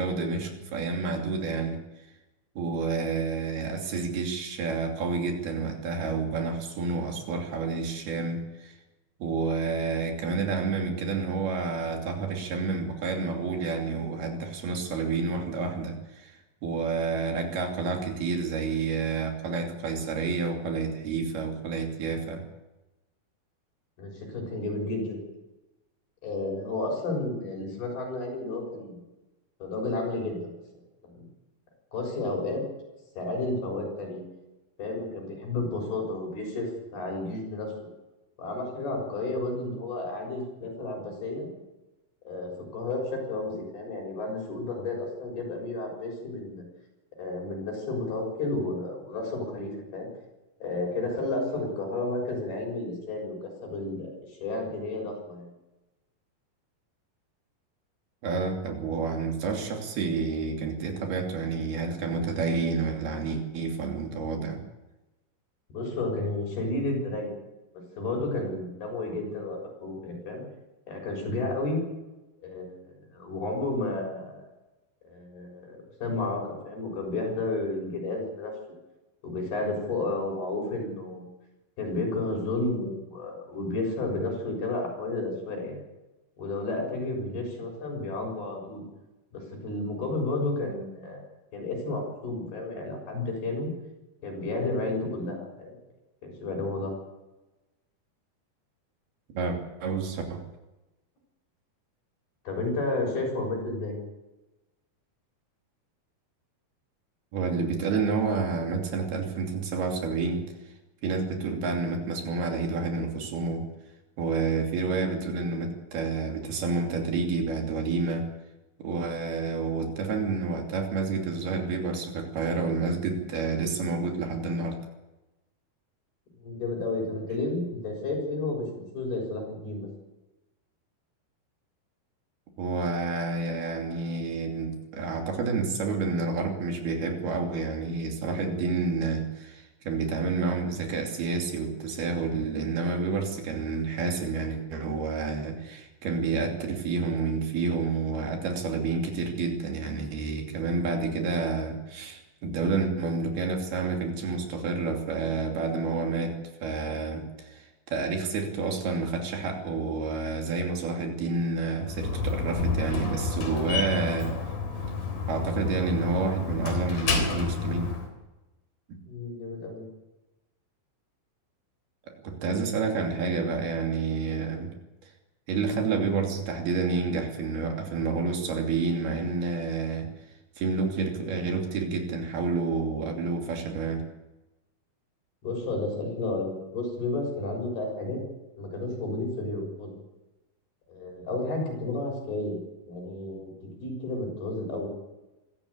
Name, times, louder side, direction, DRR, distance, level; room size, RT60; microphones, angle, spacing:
voice 1, 0.0-1.8 2.6-8.7 9.2-16.4 16.6-22.4 58.2-64.6 99.3-100.4 107.3-110.5 111.0-113.7 114.2-118.2 118.8-124.8 132.6-164.3 165.3-167.9 168.9-169.0 172.1-174.7 175.5-180.1 180.6-184.0, right 4 dB, 75° right, 2 dB, 4.8 m, -29 dB
voice 2, 24.0-25.2 26.2-29.1 29.6-30.5 31.0-31.3 31.9-32.6 33.2-34.2 34.8-37.7 38.4-41.5 42.2-46.6 47.2-50.1 50.6-54.1 54.4-55.5 65.7-67.3 68.0-70.4 70.9-71.8 72.4-72.8 73.1-74.4 75.1-78.6 79.2-81.2 81.8-85.8 86.4-88.8 89.3-91.2 91.5-93.7 94.2-95.8 96.2-96.9 102.4-104.0 126.4-129.9 169.1-169.9 185.4-188.2 188.6-189.9 190.9-192.6 192.9-193.5 193.8-194.9, left 2 dB, 75° left, 0 dB, 8.5 m, -32 dB
Slam, 161.9-168.1, left 4 dB, 55° left, 5.0 m, -30 dB
25.0 x 14.0 x 8.6 m, 1.1 s
omnidirectional pair, 4.5 m